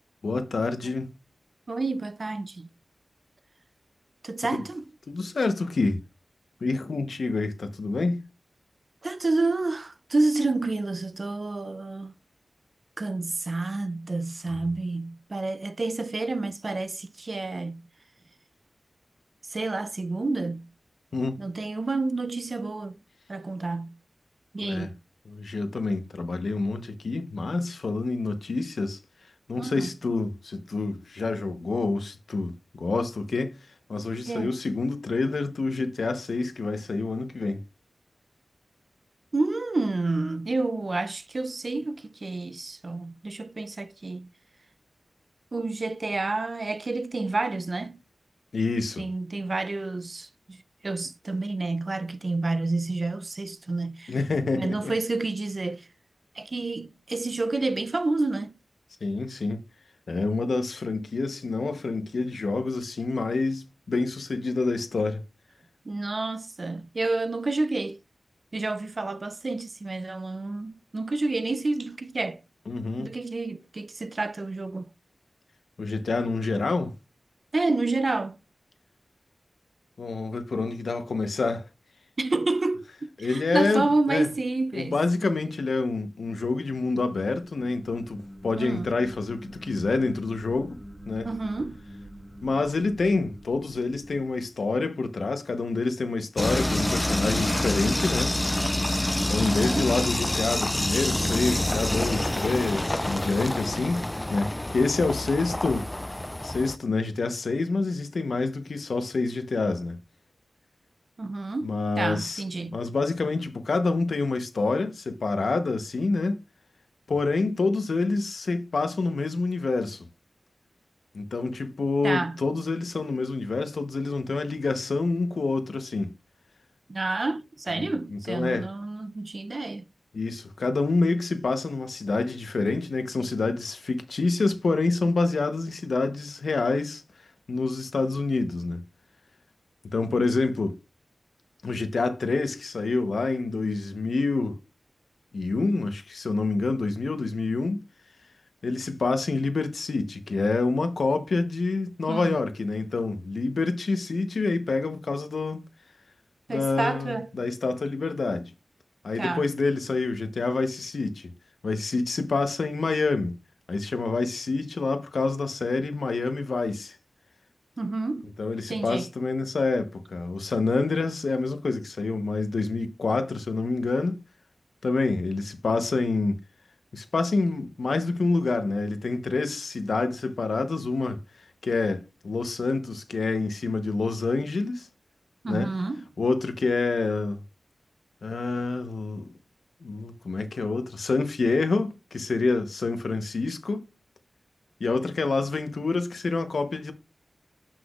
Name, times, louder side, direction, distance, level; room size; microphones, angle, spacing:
voice 1, 0.2-1.1 4.4-4.6 5.1-6.0 6.6-8.3 14.5-14.6 21.1-21.4 24.6-24.9 25.3-29.0 29.5-33.6 33.9-37.6 48.5-49.0 54.1-54.9 59.0-59.6 60.1-65.2 72.7-73.1 75.8-76.9 80.0-81.7 83.2-84.3 84.7-90.8 91.1-91.3 92.4-98.3 99.3-105.9 106.4-110.0 111.6-112.4 112.7-116.4 117.1-120.0 121.1-126.1 127.8-128.7 130.1-137.0 137.5-138.8 139.9-140.8 141.6-144.6 145.3-147.8 148.6-155.6 156.5-158.5 159.0-161.3 161.6-163.4 163.7-167.0 168.4-174.2 174.8-176.4 176.9-181.2 181.6-184.9 185.5-185.7 186.2-187.4 188.2-189.3 189.8-193.9 194.8-196.9, left 3 dB, 80° left, 1.0 m, -27 dB
voice 2, 1.7-2.7 4.2-4.9 9.0-12.1 13.0-17.8 19.5-20.7 21.4-23.0 23.3-23.9 24.5-25.0 29.6-29.9 34.3-34.5 39.3-44.3 45.5-48.0 49.0-50.6 50.8-54.2 54.6-55.9 56.3-58.5 65.9-68.0 68.5-72.4 73.0-74.9 77.5-78.4 82.2-85.3 88.6-88.9 91.2-91.8 99.4-99.9 111.2-111.7 112.0-112.8 122.0-122.4 126.9-129.9 152.1-152.4 156.5-157.3 159.2-159.5 167.8-168.3 168.7-169.1 185.4-186.1, right 3 dB, 50° right, 0.5 m, -29 dB
sound 1, 86.1-95.3, equal, 5° right, 4.2 m, -46 dB
sound 2, 96.4-106.8, left 1 dB, 15° left, 0.3 m, -27 dB
7.9 x 5.9 x 2.4 m
wide cardioid pair, 85°, 0 cm